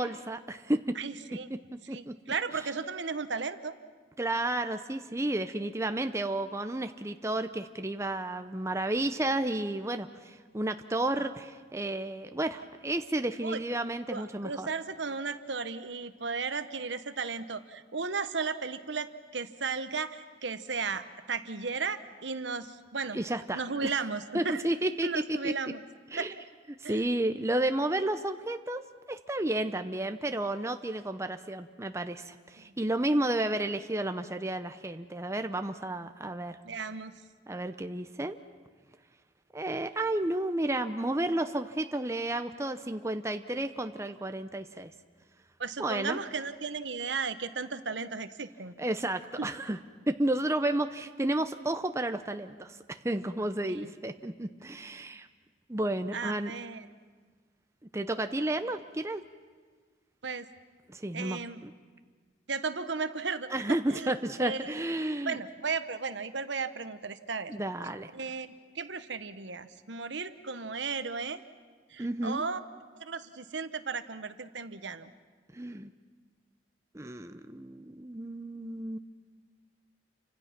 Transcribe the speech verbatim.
bolsa. Ay, sí, sí. Claro, porque eso también es un talento. Claro, sí, sí, definitivamente. O con un escritor que escriba maravillas y, bueno, un actor, eh, bueno, ese definitivamente Uy, es mucho mejor. Cruzarse con un actor y, y poder adquirir ese talento. Una sola película que salga, que sea taquillera y nos, bueno, y ya está. Nos jubilamos. Sí. Nos jubilamos. Sí, lo de mover los objetos está bien también, pero no tiene comparación, me parece. Y lo mismo debe haber elegido la mayoría de la gente. A ver, vamos a, a ver. Veamos. A ver qué dice. Eh, ay, no, mira, mover los objetos le ha gustado el cincuenta y tres contra el cuarenta y seis. Pues supongamos bueno. que no tienen idea de qué tantos talentos existen. Exacto. Nosotros vemos, tenemos ojo para los talentos, como se dice. Bueno, Ana, ¿te toca a ti leerlo? ¿Quieres? Pues, sí, eh, ya tampoco me acuerdo. ya, ya. Eh, bueno, voy a, bueno, igual voy a preguntar esta vez. Dale. Eh, ¿Qué preferirías? ¿Morir como héroe uh-huh. o ser lo suficiente para convertirte en villano? Mm.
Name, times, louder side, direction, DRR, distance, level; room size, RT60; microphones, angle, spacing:
voice 1, 0.0-1.0 1.9-2.1 4.2-14.7 23.1-23.9 24.3-25.5 26.1-26.3 26.8-28.8 29.1-36.6 37.5-38.4 39.5-44.9 45.8-46.2 48.8-49.8 50.1-55.3 55.7-56.5 57.9-59.2 60.9-61.7 63.5-65.4 67.5-68.1 72.0-72.4 75.5-75.9 76.9-79.0, right 1 dB, 15° right, 8 dB, 0.7 m, -32 dB
voice 2, 1.0-1.5 1.9-3.7 11.2-11.3 13.4-13.6 14.1-23.2 23.5-24.7 25.0-25.8 26.2-26.3 26.8-27.0 32.6-32.8 36.6-37.1 45.6-48.7 53.7-53.9 56.1-56.9 60.2-60.5 61.1-61.6 62.5-64.7 65.3-67.6 68.1-71.4 71.9-72.6 73.0-75.1, right 4 dB, 75° right, 11 dB, 1.1 m, -35 dB
29.5 x 25.5 x 5.9 m, 1.5 s
head